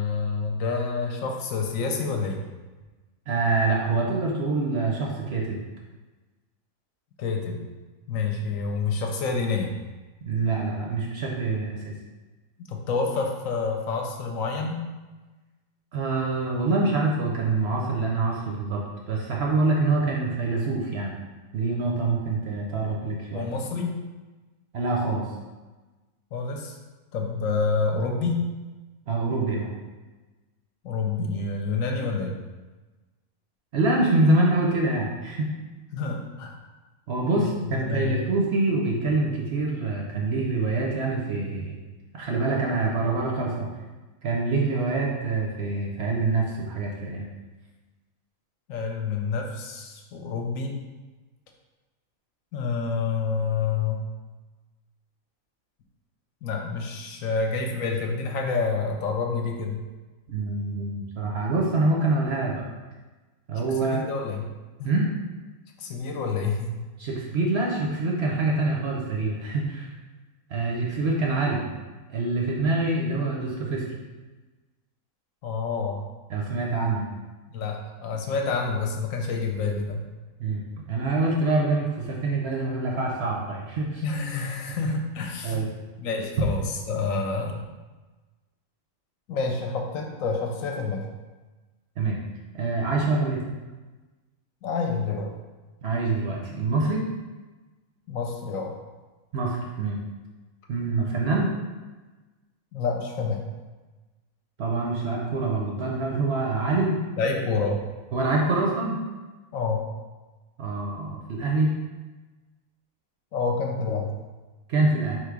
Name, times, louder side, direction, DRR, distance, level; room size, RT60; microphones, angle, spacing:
voice 1, 0.0-2.4 7.2-7.6 8.1-9.7 12.6-14.9 23.3-24.0 26.3-26.7 27.1-28.5 30.8-32.4 35.9-36.6 37.3-38.2 48.7-50.8 52.5-54.0 56.4-59.8 63.7-64.5 64.8-64.9 65.8-66.7 75.4-76.0 77.5-80.0 84.0-85.6 86.0-87.7 89.3-91.1 94.6-95.3 98.1-98.7 102.7-103.4 107.2-107.8 109.5-109.8 113.3-114.1, left 4 dB, 75° left, 2 dB, 1.0 m, -28 dB
voice 2, 3.3-5.6 10.3-11.9 15.9-21.1 21.5-23.5 24.7-25.3 29.1-29.7 33.7-35.5 37.1-41.8 42.1-43.7 44.2-47.3 60.3-62.7 63.5-64.1 64.8-65.1 67.0-69.9 70.5-71.7 72.1-73.8 76.3-77.0 80.4-80.6 80.9-84.0 85.4-85.7 92.0-92.2 92.5-93.4 95.8-97.1 99.3-100.0 100.7-101.5 104.6-107.0 108.1-109.0 110.6-111.7 114.7-115.2, right 3 dB, 60° right, -1 dB, 0.7 m, -25 dB
3.8 x 2.9 x 4.8 m, 1.2 s
omnidirectional pair, 1.5 m